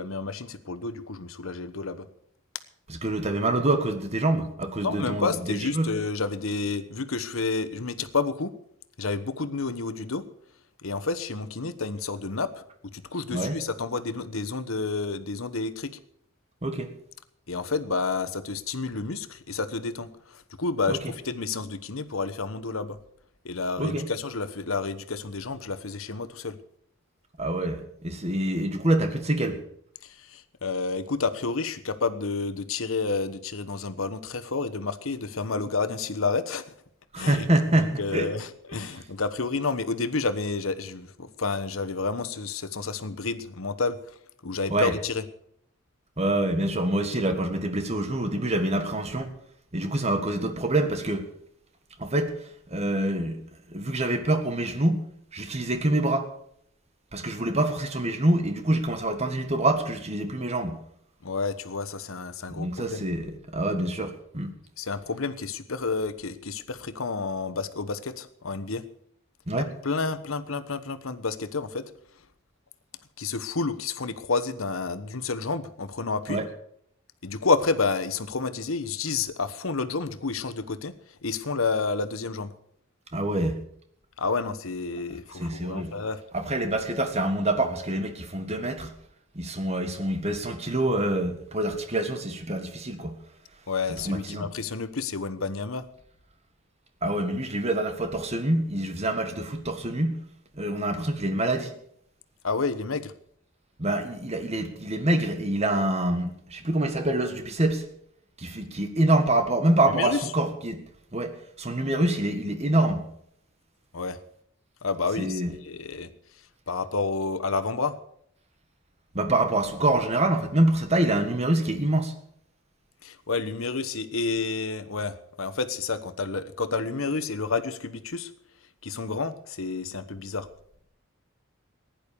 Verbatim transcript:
La meilleure machine, c'est pour le dos, du coup, je me soulageais le dos là-bas. Parce que t'avais mal au dos à cause de tes jambes, à cause non, de même ton... pas, c'était juste, euh, j'avais des... Vu que je fais, je m'étire pas beaucoup, j'avais beaucoup de nœuds au niveau du dos. Et en fait, chez mon kiné, t'as une sorte de nappe où tu te couches dessus ouais. et ça t'envoie des, des, ondes, des ondes électriques. Ok. Et en fait, bah, ça te stimule le muscle et ça te le détend. Du coup, bah, okay. je profitais de mes séances de kiné pour aller faire mon dos là-bas. Et la okay. rééducation, je la, fais, la rééducation des jambes, je la faisais chez moi tout seul. Ah ouais. Et, c'est, et du coup, là, t'as plus de séquelles. Euh, écoute, a priori, je suis capable de, de, tirer, de tirer dans un ballon très fort et de marquer et de faire mal au gardien s'il l'arrête. donc, euh, donc, a priori, non. Mais au début, j'avais, j'avais, enfin, j'avais vraiment ce, cette sensation de bride mentale où j'avais ouais. peur de tirer. Ouais, ouais, bien sûr. Moi aussi, là, quand je m'étais blessé au genou, au début, j'avais une appréhension. Et du coup, ça m'a causé d'autres problèmes parce que, en fait, euh, vu que j'avais peur pour mes genoux, j'utilisais que mes bras. Parce que je voulais pas forcer sur mes genoux et du coup j'ai commencé à avoir tendinite au bras parce que j'utilisais plus mes jambes. Ouais, tu vois, ça c'est un, c'est un gros Donc problème. Ça c'est ah ouais, bien sûr. Hmm. C'est un problème qui est super, euh, qui, est, qui est super fréquent en bas- au basket, en N B A. Ouais. Il y a plein, plein, plein, plein, plein, plein de basketteurs en fait qui se foulent ou qui se font les croisés d'un, d'une seule jambe en prenant appui. Ouais. Et du coup après, bah, ils sont traumatisés, ils utilisent à fond l'autre jambe, du coup ils changent de côté et ils se font la, la deuxième jambe. Ah ouais. Ah ouais, non, c'est. Faut c'est, c'est vrai. Après, les basketteurs, c'est un monde à part parce que les mecs qui font deux mètres, ils, sont, ils, sont, ils pèsent cent kilos. Euh, pour les articulations, c'est super difficile, quoi. Ouais, celui qui m'impressionne le plus, c'est Wembanyama. Ah ouais, mais lui, je l'ai vu la dernière fois torse nu. Il faisait un match de foot torse nu. Euh, on a l'impression qu'il a une maladie. Ah ouais, il est maigre. Ben, il, a, il, est, il est maigre et il a un. Je sais plus comment il s'appelle, l'os du biceps, qui, fait, qui est énorme par rapport, même par rapport numérus. À son corps. Qui est, ouais, son numérus, il est, il est énorme. Ouais. Ah bah oui, c'est... c'est par rapport au... à l'avant-bras. Bah par rapport à son corps en général, en fait, même pour sa taille, il a un numérus qui est immense. Ouais, l'humérus et, et... Ouais. ouais, en fait, c'est ça, quand t'as, le... quand t'as l'humérus et le radius cubitus qui sont grands, c'est, c'est un peu bizarre.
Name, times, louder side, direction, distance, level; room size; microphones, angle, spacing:
voice 1, 0.0-2.1 4.8-8.5 9.0-10.2 10.8-12.6 12.9-15.9 17.5-23.0 23.4-26.6 30.0-36.6 37.2-44.0 44.4-45.2 61.2-63.1 64.8-68.8 69.6-71.8 73.2-76.4 77.2-80.9 81.2-82.5 84.2-86.2 93.7-95.8 102.4-103.1 109.9-110.2 113.9-114.2 114.8-116.1 116.7-118.0 123.0-128.3 128.8-130.5, left 4 dB, 90° left, 1.1 m, -30 dB
voice 2, 2.9-5.9 13.3-13.6 16.6-16.9 20.9-21.0 23.8-24.1 27.4-29.6 37.1-38.3 44.7-44.9 46.2-49.3 49.7-51.3 52.0-52.4 52.7-53.4 53.7-55.0 55.3-56.3 57.1-60.8 62.5-64.5 69.5-69.7 76.3-76.5 83.1-83.6 85.4-85.9 86.3-88.9 89.4-93.2 94.1-94.5 97.0-100.2 100.6-101.7 103.8-107.9 108.4-110.8 111.1-113.1 115.2-115.5 119.2-122.1, right 1 dB, 30° right, 1.7 m, -26 dB
15.5 x 10.5 x 6.9 m
head